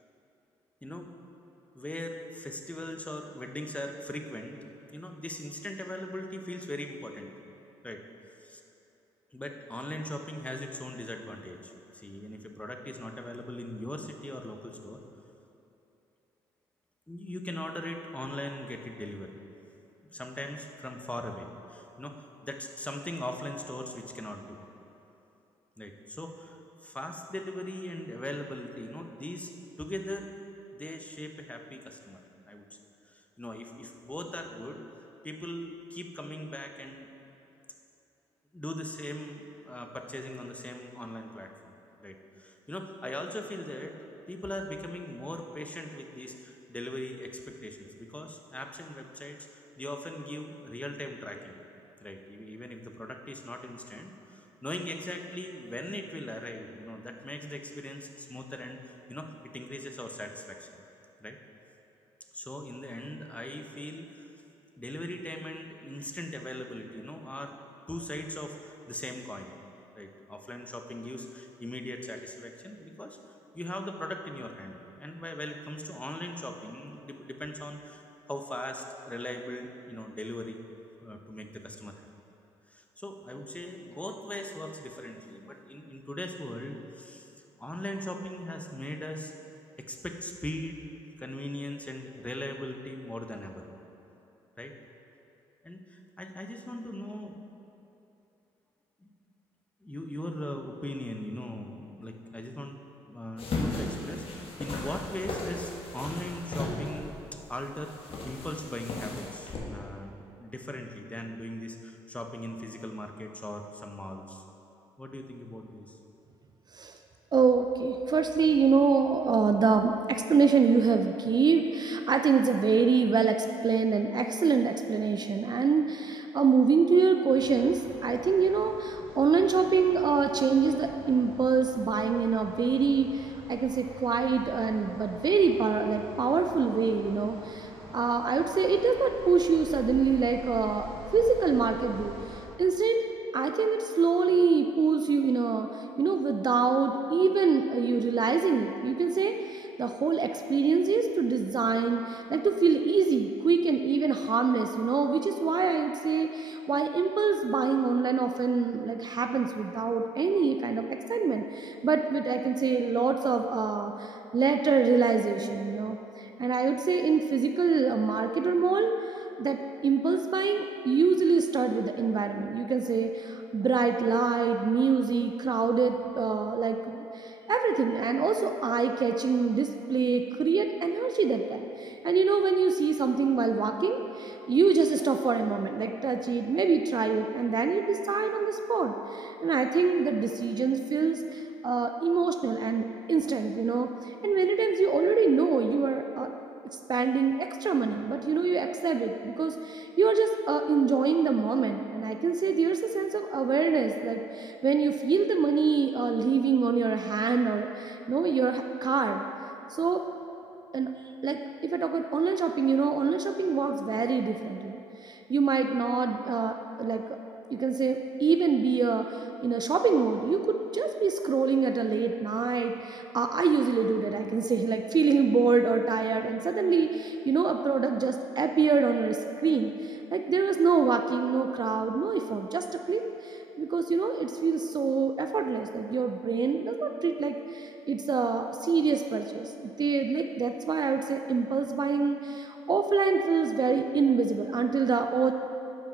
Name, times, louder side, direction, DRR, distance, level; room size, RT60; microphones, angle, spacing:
voice 1, 1.7-4.6 4.9-7.3 7.8-8.0 8.4-8.6 9.3-15.0 17.1-19.3 20.0-24.6 25.8-29.5 29.8-30.4 30.7-32.2 32.5-32.7 33.1-34.8 35.2-37.1 38.5-44.0 44.3-51.6 52.0-60.8 61.2-61.4 62.3-64.3 64.8-67.5 67.9-69.5 69.9-73.2 73.5-80.6 81.0-82.1 82.7-87.3 87.6-89.3 89.8-90.9 91.2-93.7 94.6-94.8 95.6-97.4 99.0-99.1 99.8-110.1 110.4-114.4 115.0-116.0, left 1 dB, 10° left, 4 dB, 1.0 m, -40 dB
sound 1, 103.4-109.6, left 2 dB, 55° left, 1.7 m, -36 dB
voice 2, 117.3-140.9 141.1-143.0 143.3-196.3 196.9-209.3 209.7-210.0 210.7-210.9 211.2-217.2 217.5-245.3, right 5 dB, 40° right, 7 dB, 0.5 m, -26 dB
sound 2, 127.3-142.5, right 1 dB, 55° right, 1.9 m, -46 dB
8.9 x 5.8 x 5.7 m, 2.9 s
supercardioid pair, 55°, 11 cm